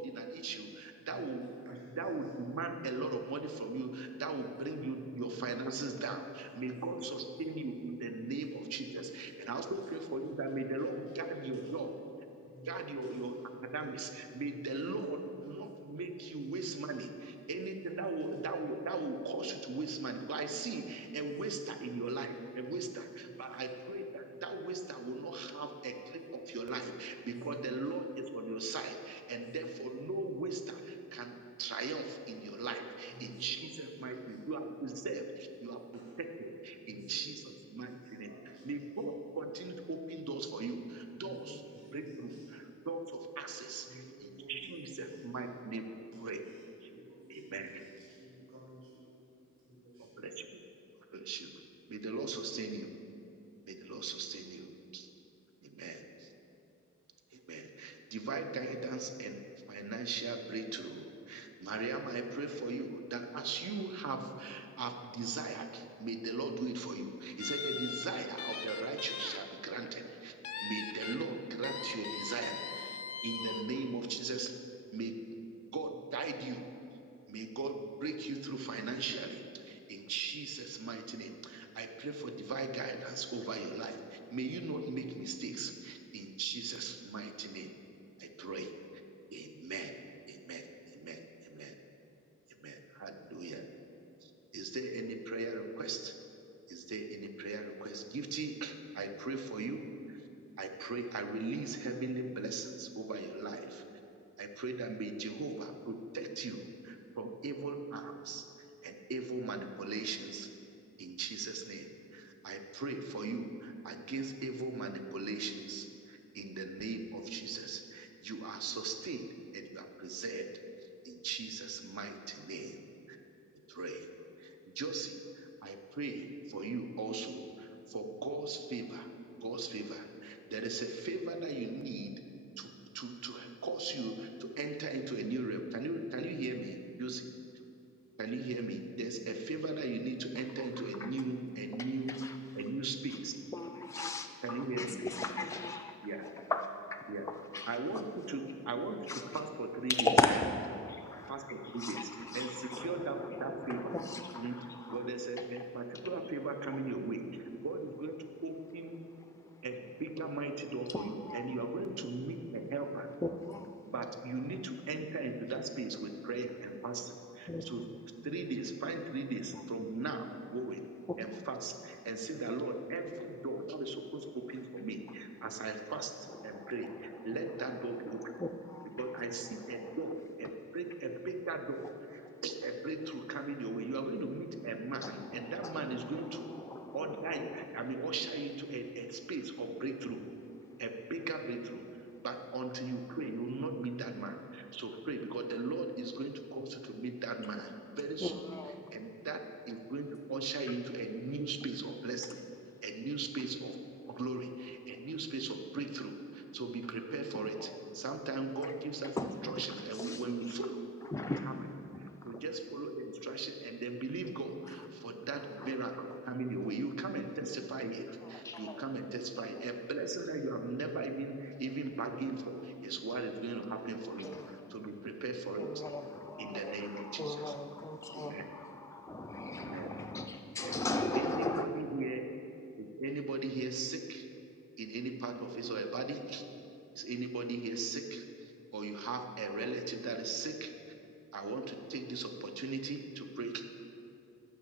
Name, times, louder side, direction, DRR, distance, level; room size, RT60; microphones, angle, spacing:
voice 1, 0.0-11.9 12.7-13.3 13.6-35.8 36.2-38.3 38.6-41.6 41.9-43.9 44.5-45.8 46.2-46.4 47.3-47.8 50.2-50.5 51.1-51.6 51.9-52.9 53.7-55.1 55.6-56.3 57.3-74.5 74.9-75.2 75.7-76.6 77.3-87.7 88.2-88.7 89.3-90.0 90.3-91.7 92.6-93.6 94.2-96.1 96.7-100.2 100.6-103.8 104.4-108.4 108.8-110.5 111.0-120.5 121.0-122.8 123.1-123.2 123.7-124.1 124.4-129.1 129.4-132.2 132.6-137.3 138.2-142.2 142.5-143.3 144.0-144.1 144.4-145.0 146.0-146.3 147.1-147.3 147.7-150.4 151.3-153.9 154.4-154.6 154.9-159.1 159.6-163.1 163.8-167.9 168.2-170.8 171.2-176.1 176.4-178.4 179.0-186.5 186.9-190.2 190.8-191.8 192.2-198.4 198.9-202.4 202.8-203.8 204.1-210.9 212.2-225.7 226.4-227.5 228.1-228.5 229.6-229.9 230.6-230.8 231.1-232.2 232.8-234.2 234.8-236.4 236.9-240.7 241.3-243.7, right 3 dB, 80° right, 7 dB, 0.6 m, -39 dB
voice 2, 1.1-2.3 4.3-4.7 6.7-7.0 7.4-7.7 9.6-9.7 10.8-11.1 12.5-13.5 14.6-15.0 15.4-15.7 17.4-17.7 21.3-21.5 23.2-23.6 27.3-27.8 29.4-29.9 33.1-34.6 35.6-36.0 36.9-38.9 41.2-42.6 43.9-45.7 45.9-49.1 49.6-50.2, right 1 dB, 60° right, -5 dB, 1.1 m, -55 dB
sound 1, 67.4-69.4 69.7-69.9 70.4-71.2 71.6-73.6, left 7 dB, 75° left, 0.5 m, -40 dB
voice 3, 141.8-142.4 143.1-143.2 143.5-147.8 149.1-149.4 149.9-155.1 156.0-156.1 156.7-156.8 159.3-159.7 160.9-161.6 163.2-163.8 167.5-168.0 169.5-169.6 176.2-177.4 177.9-179.0 179.5-180.0 182.3-182.4 185.0-187.7 190.7-190.8 198.2-198.9 200.7-200.8 204.9-205.0 207.3-207.8 208.6-208.7 209.2-209.6 209.9-210.5 211.1-211.5 215.6-215.8 218.2-218.9 219.4-219.6 224.2-224.8 225.6-231.7, left 2 dB, 15° left, 7 dB, 0.3 m, -39 dB
6.8 x 5.8 x 6.3 m, 2.7 s
head